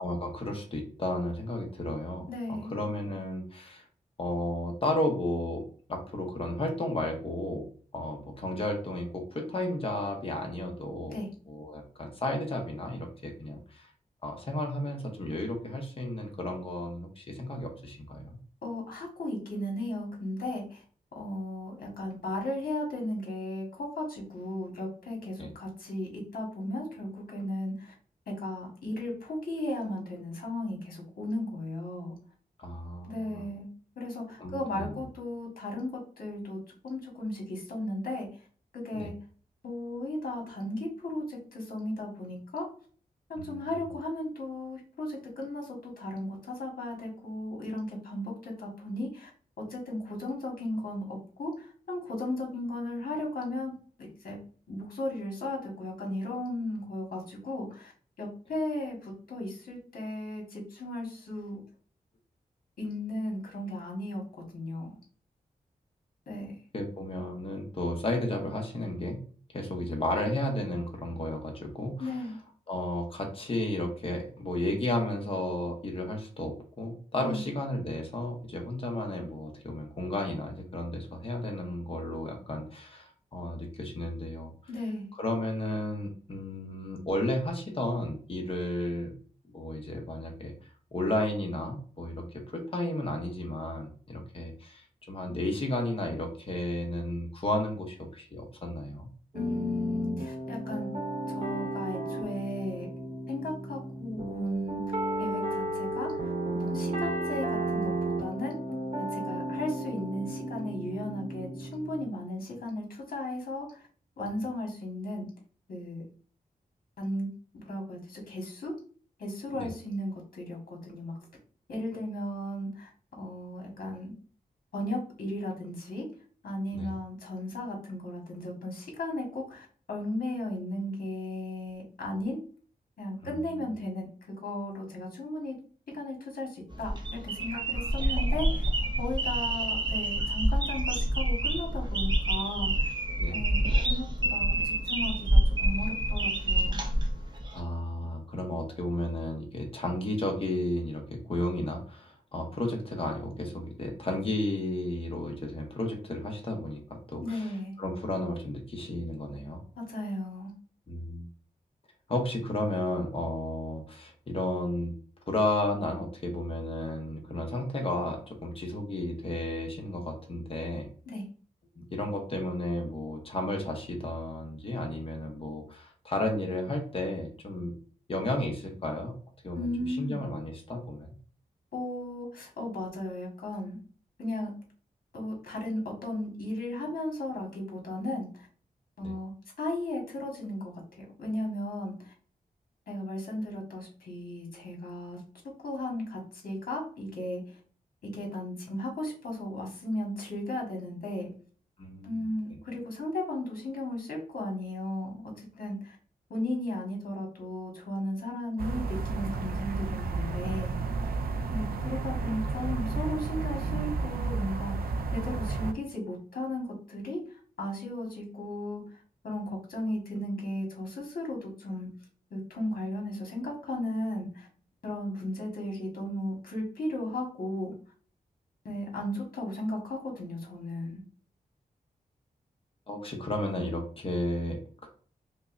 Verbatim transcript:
어 약간 그럴 수도 있다는 생각이 들어요. 어 네. 그러면은 어 따로 뭐 앞으로 그런 활동 말고 어 뭐 경제 활동이 꼭 풀타임 잡이 아니어도 네. 뭐 약간 사이드 잡이나 이렇게 그냥 어 생활하면서 좀 여유롭게 할 수 있는 그런 거는 혹시 생각이 없으신가요? 어 하고 있기는 해요. 근데 어 약간 말을 해야 되는 게 커 가지고 옆에 계속 네. 같이 있다 보면 결국에는 제가 일을 포기해야만 되는 상황이 계속 오는 거예요. 아. 네. 그래서 음 그거 네네. 말고도 다른 것들도 쪼끔 쪼끔씩 있었는데 그게 네. 거의 다 단기 프로젝트성이다 보니까 그냥 좀 하려고 음. 하면 또 프로젝트 끝나서 또 다른 거 찾아봐야 되고 이런 게 반복되다 보니 어쨌든 고정적인 건 없고 그냥 고정적인 거를 하려고 하면 이제 목소리를 써야 되고 약간 이런 거여 가지고 옆에 붙어 있을 때 집중할 수 있는 그런 게 아니었거든요. 네. 어떻게 보면은 또 사이드 잡을 하시는 게 계속 이제 말을 해야 되는 그런 거여 가지고 네. 어 같이 이렇게 뭐 얘기하면서 일을 할 수도 없고 따로 네. 시간을 내서 이제 혼자만의 뭐 어떻게 보면 공간이나 이제 그런 데서 해야 되는 걸로 약간 어 느껴지는데요. 네. 그러면은 음 원래 하시던 일을 뭐 이제 만약에 온라인이나 뭐 이렇게 풀타임은 아니지만 이렇게 좀 한 네 시간이나 이렇게는 구하는 곳이 혹시 없었나요? 음 약간 제가 애초에 생각하고 온 계획 자체가 어떤 시간제 같은 것보다는 그냥 제가 할 수 있는 시간에 유연하게 충분히 많은 시간을 투자해서 완성할 수 있는 그 단 뭐라고 해야 되죠? 개수? 개수로 할 네. 수 있는 것들이었거든요. 막 예를 들면 어 약간 번역 일이라든지 네. 아니면 전사 같은 거라든지 어떤 시간에 꼭 얽매여 있는 게 아닌 그냥 끝내면 음. 되는 그거로 제가 '충분히 시간을 투자할 수 있다.' 이렇게 생각을 했었는데 거의 다 네 잠깐 잠깐씩 하고 끝나다 보니까 네. 네 생각보다 집중하기가 조금 어렵더라고요. 아 그러면 어떻게 보면은 이게 장기적인 이렇게 고용이나 어 프로젝트가 아니고 계속 이제 단기로 이제 된 프로젝트를 하시다 보니까 또 네. 그런 불안함을 좀 느끼시는 거네요. 맞아요. 음. 아 혹시 그러면 어 이런 불안한 어떻게 보면은 그런 상태가 쪼끔 지속이 되시는 것 같은데 네. 이런 것 때문에 뭐 잠을 자시든지 아니면은 뭐 다른 일을 할 때 좀 영향이 있을까요? 어떻게 보면 좀 음. 신경을 많이 쓰다 보면. 어. 어 맞아요. 약간 그냥 어 다른 어떤 일을 하면서라기보다는 네. 어 사이에 틀어지는 것 같아요. 왜냐하면 제가 말씀드렸다시피 제가 추구한 가치가 이게, 이게 '난 지금 하고 싶어서 왔으면 즐겨야 되는데' 음 음 네. 그리고 상대방도 신경을 쓸 거 아니에요. 어쨌든 본인이 아니더라도 좋아하는 사람이 느끼는 감정들일 건데 네 그러다 보니까 서로 신경 쓰이고 뭔가 제대로 즐기지 못하는 것들이 아쉬워지고 그런 걱정이 드는 게 저 스스로도 좀 그 돈 관련해서 생각하는 그런 문제들이 너무 불필요하고 네 안 좋다고 생각하거든요 저는. 어 혹시 그러면은 이렇게 그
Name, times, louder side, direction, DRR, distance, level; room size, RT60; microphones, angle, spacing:
voice 1, 0.0-3.8 4.2-5.6 5.9-7.7 7.9-11.2 11.5-13.9 14.2-18.4 25.4-25.5 32.6-33.4 34.4-35.0 38.9-39.1 43.4-43.7 66.7-69.2 69.5-72.2 72.7-84.5 85.1-89.1 89.5-99.1 119.5-119.7 126.7-127.0 133.2-133.6 143.2-143.3 147.5-159.6 160.9-161.3 162.1-164.9 165.3-170.9 171.8-177.7 178.1-179.1 179.4-181.2 189.0-189.1 201.8-202.2 232.9-234.9, left 1 dB, 40° left, 3 dB, 0.8 m, -33 dB
voice 2, 2.3-2.7 11.1-11.3 18.6-20.8 21.1-27.9 28.3-32.1 33.0-33.7 34.0-38.3 38.7-39.1 39.6-42.7 43.3-49.3 49.6-54.4 54.7-57.9 58.2-61.6 62.8-65.0 66.3-66.5 72.0-72.4 77.2-77.5 84.7-85.1 99.3-100.9 101.2-102.9 103.3-106.3 106.6-108.6 109.0-113.9 114.2-115.3 115.7-116.0 117.0-117.3 117.5-118.7 119.2-121.1 121.7-122.9 123.2-124.1 124.7-126.1 126.4-132.4 133.0-134.1 134.4-135.6 135.9-138.7 139.0-142.9 143.3-146.8 157.2-157.8 159.8-160.5 171.1-171.2 179.5-180.2 181.7-183.8 184.2-184.5 185.1-188.5 189.0-189.3 189.6-192.1 192.9-195.2 195.6-197.6 198.0-201.3 202.0-206.0 206.3-210.8 211.5-221.9 222.3-224.5 224.8-227.7 228.6-231.0, left 1 dB, 75° left, -1 dB, 1.4 m, -35 dB
sound 1, 99.3-112.0, right 2 dB, 45° right, 1.0 m, -33 dB
sound 2, 136.7-147.6, right 1 dB, 30° right, 0.6 m, -27 dB
sound 3, 208.6-215.7, right 3 dB, 80° right, 0.4 m, -32 dB
5.1 x 2.1 x 2.5 m, 0.43 s
wide cardioid pair, 160°, 15 cm